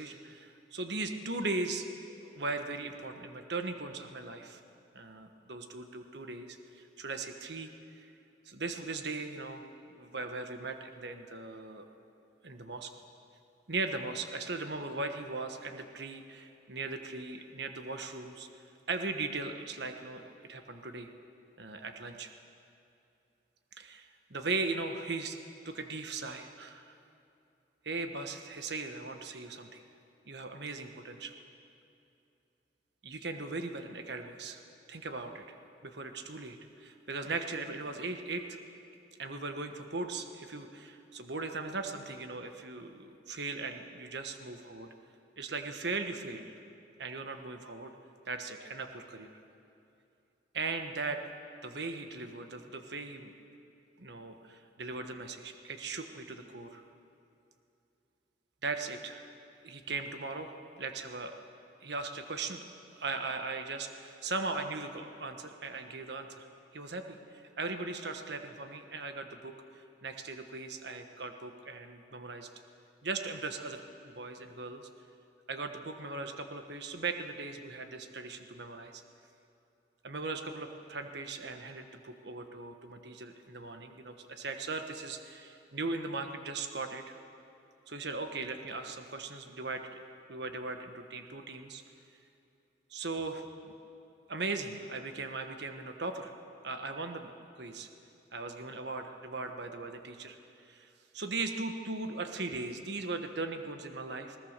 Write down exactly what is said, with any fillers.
So these two days were very important, my turning points of my life. Uh, those two, two two days, should I say three? So this this day, you know, where, where we met in the in the in the mosque, near the mosque. I still remember where he was and the tree, near the tree, near the washrooms. Every detail, it's like, you know, it happened today uh, at lunch. The way, you know, he took a deep sigh. Hey Basit, hey Sayyid, I want to say you something. You have amazing potential. You can do very well in academics. Think about it before it's too late. Because next year it was eighth, eighth and we were going for boards. If you so board exam is not something, you know, if you fail and you just move forward. It's like you failed, you failed, and you're not moving forward. That's it. End up your career. And that the way he delivered, the, the way he, you know, delivered the message, it shook me to the core. That's it. He came tomorrow. Let's have a. He asked a question. I, I, I just somehow I knew the answer and I gave the answer. He was happy. Everybody starts clapping for me, and I got the book. Next day, the quiz, I got book and memorized. Just to impress other boys and girls, I got the book, memorized a couple of pages. So back in the days, we had this tradition to memorize. I memorized a couple of front pages and handed the book over to, to my teacher in the morning. You know, I said, "Sir, this is new in the market. Just got it." So he said, "Okay, let me ask some questions." Divided, we were divided into team, two teams. So amazing! I became, I became, you know, topper. Uh, I won the quiz. I was given award, reward by the by the teacher. So these two, two or three days, these were the turning points in my life.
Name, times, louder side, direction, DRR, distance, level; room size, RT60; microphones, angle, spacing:
voice 1, 0.0-1.9 2.2-4.6 4.9-8.0 8.4-9.6 9.9-11.8 12.4-12.9 13.7-18.5 18.9-21.1 21.6-22.3 23.8-25.4 25.6-27.0 27.8-29.8 30.3-31.4 33.0-34.6 34.9-35.6 35.8-38.6 39.2-44.9 45.4-46.5 47.0-47.9 48.3-49.4 50.5-51.2 51.6-53.3 54.0-56.8 58.6-59.2 59.6-61.3 61.8-62.6 62.9-66.5 66.7-72.5 73.0-74.9 75.5-79.0 80.0-87.2 87.9-90.0 90.3-91.8 92.9-93.4 94.3-96.3 96.6-97.3 97.5-97.9 98.3-104.4, right 3 dB, 65° right, 6 dB, 1.3 m, -38 dB
21.5 x 18.0 x 6.8 m, 2.7 s
head